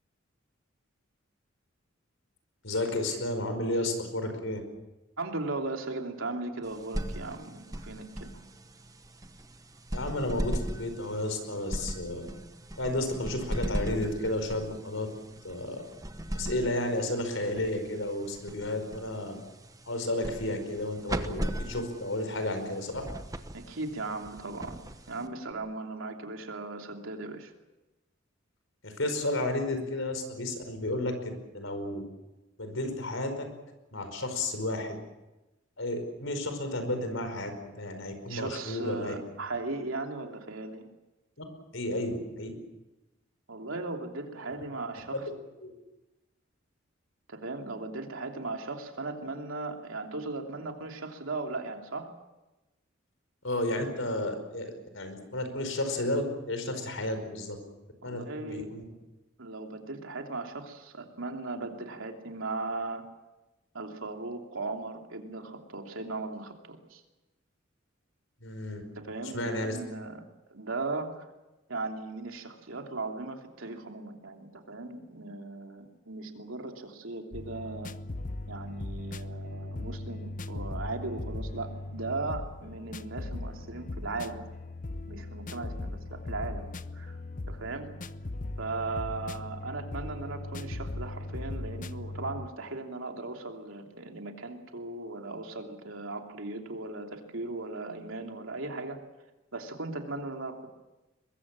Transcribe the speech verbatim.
ازيك يا اسلام؟ عامل ايه يا اسطى؟ اخبارك ايه؟ الحمد لله والله يا ساجد، انت عامل ايه كده؟ اخبارك إيه يا عم؟ فينك كده؟ يا عم انا موجود في البيت اهو يا اسطى، بس آه، قاعد يا اسطى بشوف حاجات على ريدت كده وشويه مقالات، آه، اسئله يعني اسئله خياليه كده وسيناريوهات، وانا عاوز اسالك فيها كده، وانت برضه اكيد شفت او قريت حاجه عن كده، صح؟ اكيد يا عم، طبعا يا عم، سلام وانا معاك يا باشا، سداد يا باشا. كان في سؤال على ريدت كده يا اسطى بيسال، بيقول لك انت لو بدلت حياتك مع الشخص الواحد، أي- مين الشخص اللي انت هتبدل معاه حياتك ده؟ يعني هيكون شخص مشهور ولا آه، هيكون حقيقي يعني ولا خيالي؟ اي ايوه اي والله لو بدلت حياتي مع شخص، انت فاهم، لو بدلت حياتي مع شخص فانا اتمنى، يعني تقصد اتمنى اكون الشخص ده او لا، يعني صح؟ اه يعني انت، يعني تتمنى تكون الشخص ده تعيش نفس حياته بالظبط، تتمنى تكون والله بيكون. لو بدلت حياتي مع شخص اتمنى ابدل حياتي مع الفاروق عمر ابن الخطاب، سيدنا عمر بن الخطاب. مم. انت فاهم، اشمعنى يعني؟ لان ده يعني من الشخصيات العظيمة في التاريخ عموما، يعني انت فاهم، آه، مش مجرد شخصية كده، يعني آه، مسلم عادل وخلاص، لا ده من الناس المؤثرين في العالم، مش في المجتمع الإسلامي بس، لا في العالم. انت فاهم، فأنا أتمنى إن أنا أكون الشخص ده حرفيا، لأنه طبعا مستحيل إن أنا أقدر أوصل ل- لمكانته، ولا أوصل لعقليته ولا تفكيره ولا إيمانه ولا أي حاجة، بس كنت أتمنى إن أنا أكون.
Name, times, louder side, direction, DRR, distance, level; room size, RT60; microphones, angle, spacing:
voice 1, 2.6-4.6 9.9-12.3 12.8-15.1 15.4-15.8 16.3-19.4 19.9-23.1 28.8-32.0 32.6-33.5 33.9-35.0 35.8-39.1 41.7-42.5 45.1-45.2 45.6-45.7 53.4-57.6 58.0-58.8 68.4-68.8 69.3-69.8, left 1 dB, 75° left, 7 dB, 4.9 m, -32 dB
voice 2, 5.2-8.4 23.5-24.8 25.1-27.5 38.3-40.9 43.5-45.2 47.3-52.1 58.0-58.7 59.4-63.0 63.7-67.0 68.9-70.2 70.5-71.3 71.7-77.9 78.5-84.5 85.1-86.6 86.9-87.2 87.5-87.9 88.6-99.0 99.5-100.7, right 3 dB, 90° right, 3 dB, 3.0 m, -37 dB
sound 1, 6.6-25.5, right 1 dB, 20° right, 1.2 m, -39 dB
sound 2, 77.3-92.5, left 2 dB, 40° left, 0.7 m, -38 dB
22.5 x 22.5 x 7.5 m, 1.0 s
head